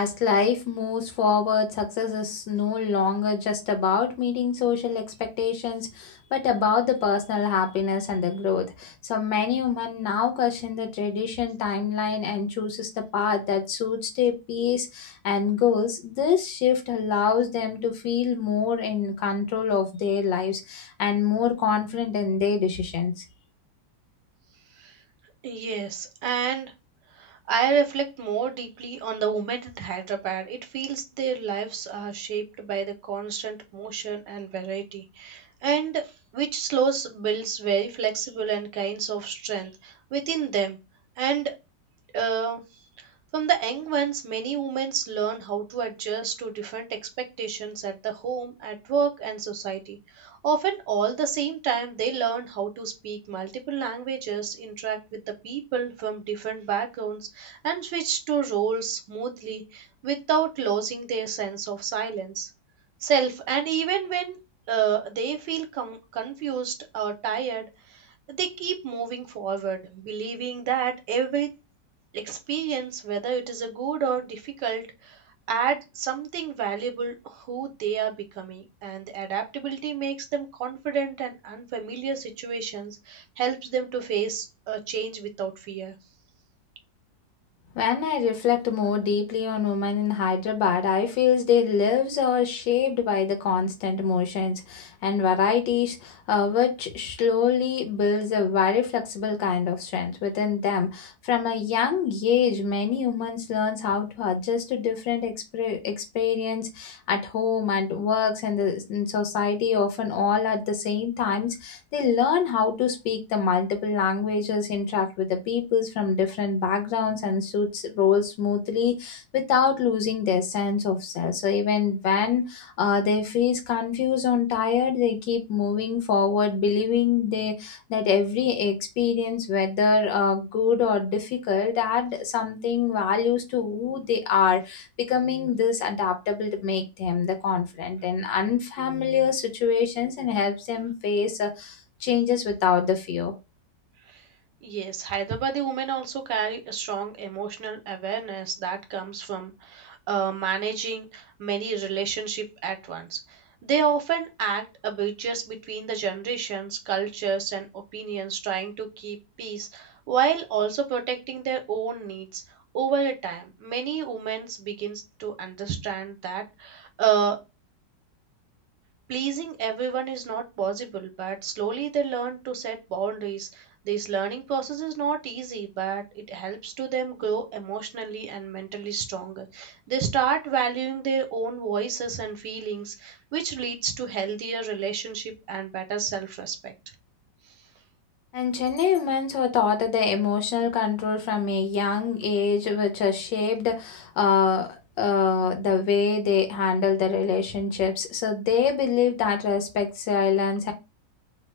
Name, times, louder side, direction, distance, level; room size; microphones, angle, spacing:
voice 1, 0.0-23.2 87.7-143.3 188.3-200.7, left 7 dB, 85° left, 1.4 m, -25 dB
voice 2, 25.4-26.7 27.2-40.8 41.2-41.5 42.1-42.6 43.3-46.9 47.4-62.5 63.0-64.4 64.7-67.7 67.9-68.0 68.3-71.5 72.1-75.2 75.5-86.0 144.1-144.2 144.6-162.4 162.7-167.4 169.1-186.7, right 7 dB, 80° right, 1.3 m, -29 dB
3.2 x 2.0 x 3.0 m
omnidirectional pair, 2.0 m